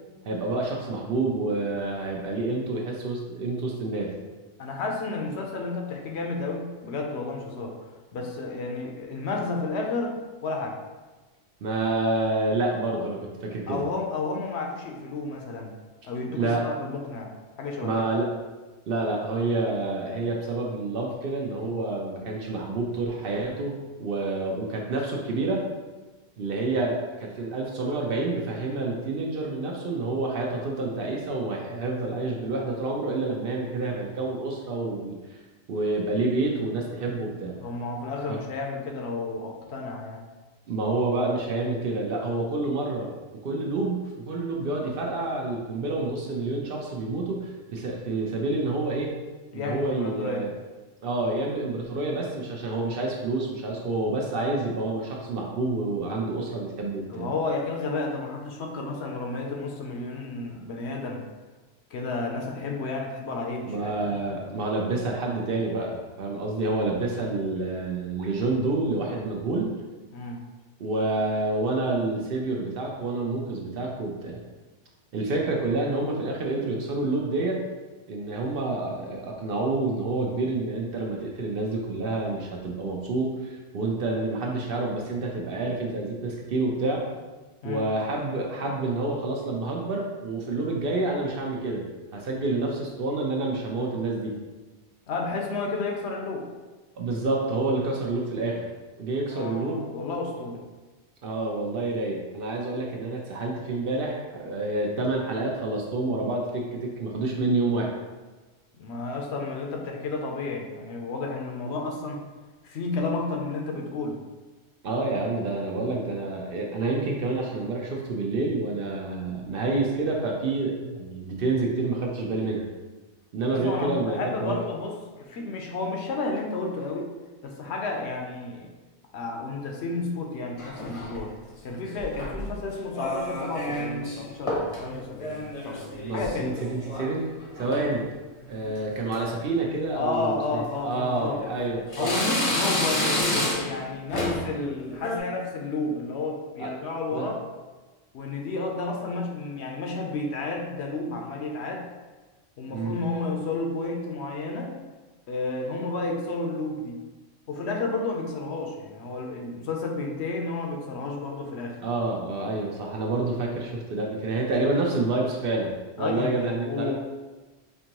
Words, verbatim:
هيبقى بقى شخص محبوب وهيبقى ليه قيمته، ويحس وسط قيمته وسط الناس. انا حاسس ان المسلسل اللي انت بتحكيه جامد قوي بجد والله مش هزار، بس يعني المغزى في الاخر ولا حاجه. ما لا برضه انا كنت فاكر او كده. هم او هم ما عرفوش يقفلوه مثلا، او يدوك لا السبب المقنع حاجه شبه ما كده. لا لا لا هي هي بسبب اللف كده، ان هو ما كانش محبوب طول حياته، و... وكانت نفسه الكبيره اللي هي كانت في ألف وتسعمية وأربعين مفهمه التينيجر من نفسه ان هو حياته هتفضل تعيسه، وهيفضل عايش بالوحده طول عمره، الا لما يعمل كده هيبقى يكون اسره و... ويبقى ليه بيت وناس تحبه وبتاع. هم هو في الاخر مش هيعمل كده لو اقتنع يعني. ما هو بقى مش هيعمل كده، لا هو كل مره في كل لوب في كل لوب بيقعد يفرقع القنبله، ونص مليون شخص بيموتوا في س- في سبيل ان هو ايه، ان يعمل هو ي... امبراطوريه. اه يعمل امبراطوريه، بس مش عشان هو مش عايز فلوس ومش عايز قوه، هو بس عايز يبقى هو شخص محبوب وعنده اسره بتحبه طب وبتاع. هو يعني ايه الغباء ده؟ ما حدش فكر مثلا إنه لما يقتل نص مليون بني ادم كده الناس هتحبه يعني تكبر عليه؟ مش فاهم. ما ما لبسها لحد تاني بقى، فاهم قصدي، هو لبسها ل- لجون دو، لواحد مجهول، امم. و... وانا السيفيور بتاعك وانا المنقذ بتاعك وبتاع. الفكره كلها ان هم في الاخر قدروا يكسروا اللوب ديت، ان هم اقنعوه ان هو كبير، ان انت لما تقتل الناس دي كلها مش هتبقى مبسوط، وانت اللي محدش يعرف بس انت هتبقى عارف انت اذيت ناس كتير وبتاع. امم. وحب حب ان هو خلاص لما هكبر وفي اللوب الجاي انا مش هعمل كده، هسجل لنفسي اسطوانه ان انا مش هموت الناس دي. اه بحيث ان هو كده يكسر اللوب. بالظبط، هو اللي كسر اللوب في الاخر، جه يكسر اه اللوب. والله اسطوري. اه والله رايق، انا عايز اقول لك ان انا اتسحلت فيه امبارح، ثمان حلقات خلصتهم ورا بعض، تك تك ما خدوش مني يوم واحد. ما اصلا من اللي انت بتحكيه ده طبيعي يعني، واضح ان الموضوع اصلا فيه كلام اكتر من اللي انت بتقوله. اه يا عم، ده انا بقول لك، ده انا انا يمكن كمان عشان امبارح شفته بالليل وانا مهيس كده، ففي يعني ديتيلز كتير ما خدتش بالي منها، انما بص غير كده انا ما بحب برضه اه. بص في مش هو مش شبه اللي انت قلته قوي، بس حاجه يعني اون ذا سيم سبوت يعني في نفس الموضوع. كان في فا- كان في مسلسل اسمه تسعتاشر سبعة وتسعين تسعتاشر ثمانية وسبعين حاجه كده. نسيت نسيت ثواني. آه كانوا على سفينه كده اه او اه اه بالظبط. اه ايوه هو صح. هو يعني نفس ال- حاسس ان هي نفس اللوب اللي هو بيرجعوا لورا، وان دي اه ده اصلا مش يعني مشهد بيتعاد، ده لوب عمال يتعاد، والمفروض ان هم يوصلوا لبوينت معينه، آه، ان هم بقى يكسروا اللوب دي، وفي الاخر برضه ما بيكسروهاش يعني. هو المسلسل بينتهي ان هو ما بيكسرهاش برضه في الاخر. اه اه ايوه صح، انا برضو فاكر شفت ده قبل كده، هي تقريبا نفس الفايبس فعلا، اه لا يا ايوه جدع انت.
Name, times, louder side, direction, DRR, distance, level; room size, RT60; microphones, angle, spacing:
voice 1, 0.3-4.1 11.6-13.8 16.3-16.7 17.8-18.3 18.9-25.6 26.4-35.2 35.7-37.5 38.3-38.4 40.7-43.1 43.4-44.0 44.2-49.1 49.5-50.5 51.0-57.3 63.7-69.7 70.8-74.4 75.1-77.6 78.1-87.0 87.6-91.8 92.1-94.3 97.0-98.6 99.0-99.8 101.2-107.9 114.8-122.6 123.3-124.6 136.0-137.2 137.6-138.1 138.5-142.1 146.6-146.7 147.1-147.3 152.7-153.0 161.8-165.7 166.0-166.9, right 2 dB, 60° right, 0 dB, 0.7 m, -28 dB
voice 2, 4.6-7.7 8.1-10.8 13.7-15.7 16.0-17.3 17.6-17.9 37.6-40.2 49.5-50.4 57.1-61.2 61.9-63.9 70.1-70.4 87.6-87.8 95.1-96.5 99.3-100.6 108.8-112.2 112.6-114.2 123.5-127.1 127.4-128.7 129.1-131.3 131.6-136.5 139.9-141.4 142.0-147.4 148.1-151.9 152.6-154.7 155.3-157.0 157.5-161.8 166.0-166.3 166.6-166.9, left 3 dB, 75° left, 1 dB, 0.9 m, -31 dB
sound 1, 130.6-131.3 132.0-132.5 132.9-134.2 134.5-134.8 135.1-137.1 137.4-137.9 138.4-138.8 139.1-139.2 140.1-140.3 140.9-141.6 141.9-143.8 144.1-144.5 144.9-145.2, left 1 dB, 35° left, 0.7 m, -29 dB
4.4 x 2.7 x 2.9 m, 1.2 s
omnidirectional pair, 1.2 m